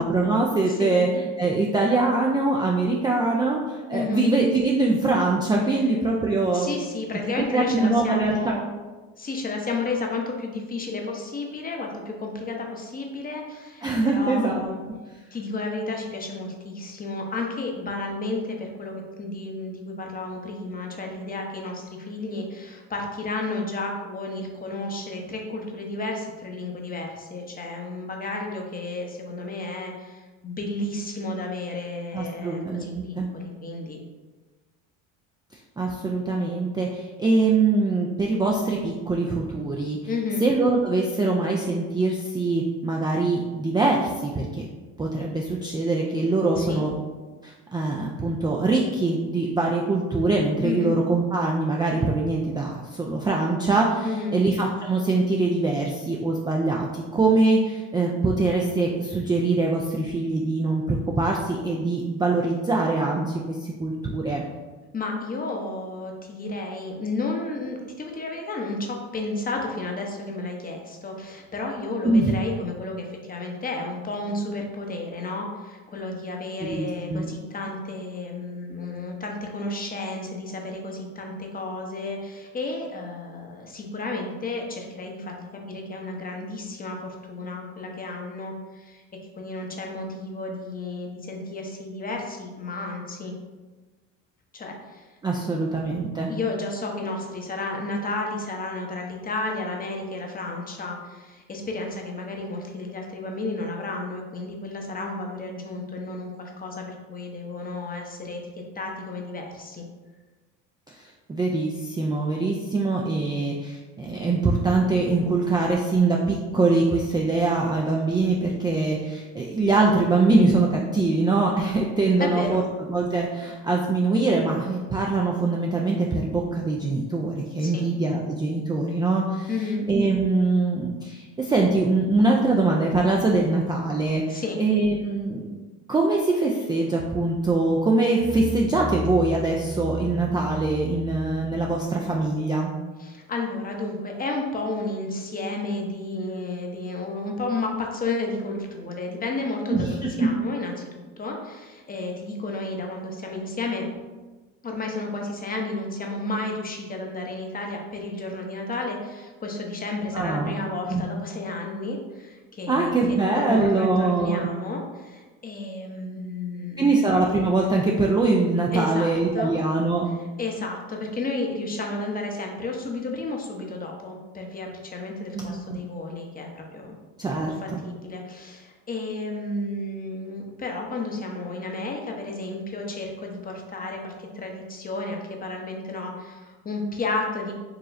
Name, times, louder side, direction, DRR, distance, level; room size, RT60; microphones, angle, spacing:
voice 1, 0.0-6.8 7.5-8.6 13.8-14.6 32.1-33.3 35.8-40.0 40.4-44.7 45.0-46.9 47.4-64.4 72.0-72.3 76.6-77.3 95.2-96.3 111.3-122.6 122.9-129.5 129.9-135.5 135.9-142.7 149.7-150.3 160.1-160.5 160.9-161.0 162.7-164.5 166.8-170.1 175.3-175.8 177.2-177.8, right 3 dB, 15° right, -1 dB, 0.3 m, -23 dB
voice 2, 0.7-1.0 3.9-4.3 6.5-8.7 9.2-14.8 15.3-34.0 40.1-40.5 46.6-46.9 50.6-51.0 54.0-54.4 64.9-89.0 89.4-93.3 94.5-95.4 96.3-108.4 108.7-109.8 122.2-122.6 127.6-127.8 129.5-129.9 134.3-134.6 143.0-153.9 154.6-166.9 168.7-169.5 170.4-176.9 177.4-187.5, left 2 dB, 25° left, 1 dB, 0.7 m, -32 dB
sound 1, 138.2-142.3, left 1 dB, 40° right, 0.7 m, -34 dB
4.8 x 3.0 x 2.5 m, 1.2 s
supercardioid pair, 85°, 36 cm